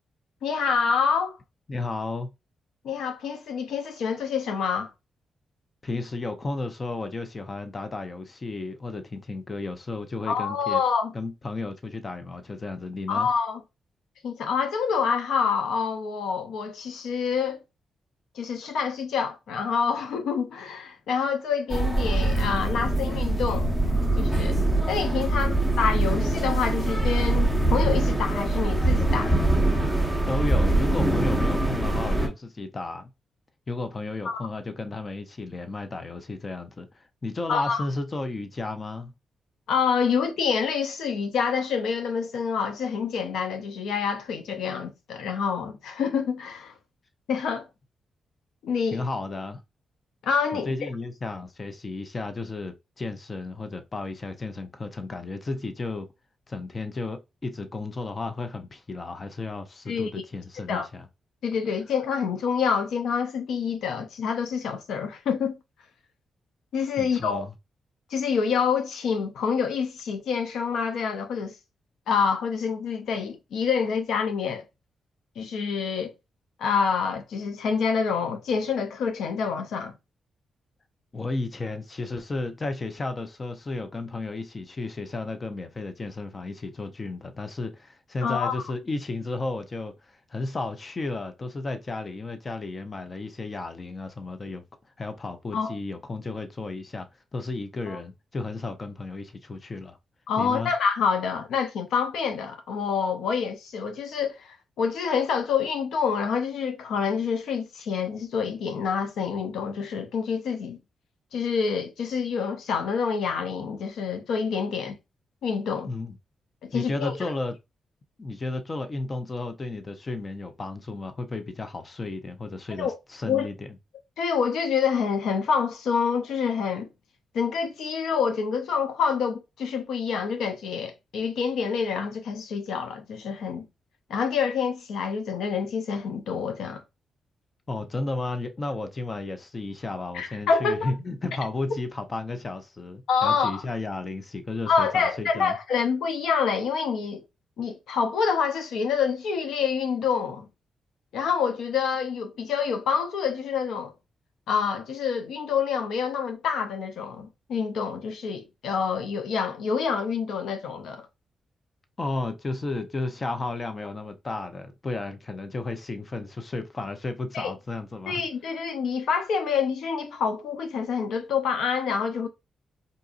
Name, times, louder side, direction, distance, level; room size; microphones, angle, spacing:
voice 1, 0.4-1.4 2.8-4.9 10.3-11.1 13.1-13.6 14.2-17.6 18.3-23.7 24.2-24.6 24.9-29.4 34.2-34.4 37.5-37.8 39.7-46.7 47.3-47.7 48.6-49.0 50.2-50.7 59.9-60.2 60.7-60.9 61.4-65.6 66.7-67.4 68.1-71.5 72.1-74.6 75.4-76.1 76.6-79.9 88.2-88.7 95.5-95.8 97.9-98.0 100.3-110.8 111.3-115.0 115.4-115.9 116.6-117.3 122.8-123.0 123.2-123.5 124.2-126.9 127.3-133.7 134.1-136.8 140.1-140.9 143.1-143.6 144.7-147.2 147.6-150.5 151.1-153.9 154.5-161.1 167.3-167.5 168.1-172.3, left 6 dB, 90° left, 0.6 m, -27 dB
voice 2, 1.7-2.3 5.8-10.8 11.1-13.3 25.4-25.5 30.3-33.1 33.7-39.1 48.9-49.6 50.5-56.1 56.5-61.1 67.0-67.5 81.1-94.6 95.0-97.1 97.3-100.0 100.4-100.7 115.9-116.2 116.7-117.6 118.2-123.7 137.7-145.5 162.0-168.2, left 3 dB, 35° left, 0.6 m, -33 dB
sound 1, 21.7-32.3, right 2 dB, 15° left, 1.1 m, -23 dB
3.9 x 2.5 x 2.4 m
cardioid pair, 85°, 0 cm